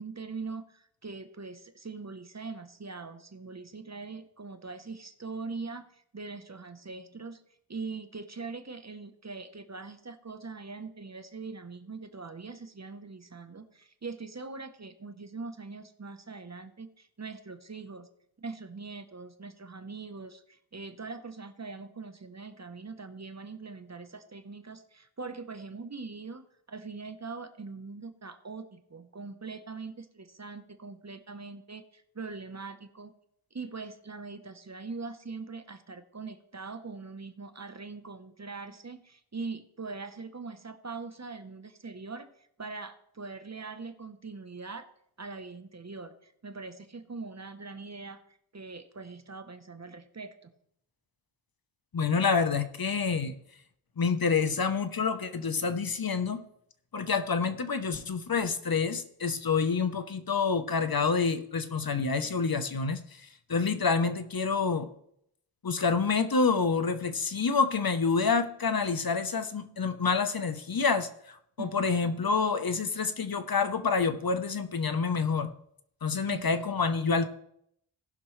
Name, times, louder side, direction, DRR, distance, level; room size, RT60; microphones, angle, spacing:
voice 1, 0.0-7.4 7.7-18.1 18.4-26.4 26.7-33.1 33.5-44.9 45.2-50.5 71.6-71.9 76.3-76.7, right 4 dB, 35° right, 9 dB, 0.9 m, -42 dB
voice 2, 51.9-53.3 54.0-56.4 56.9-64.9 65.6-75.5 76.0-77.2, left 5 dB, 45° left, 9 dB, 0.9 m, -28 dB
18.0 x 6.0 x 3.2 m, 0.71 s
cardioid pair, 50°, 48 cm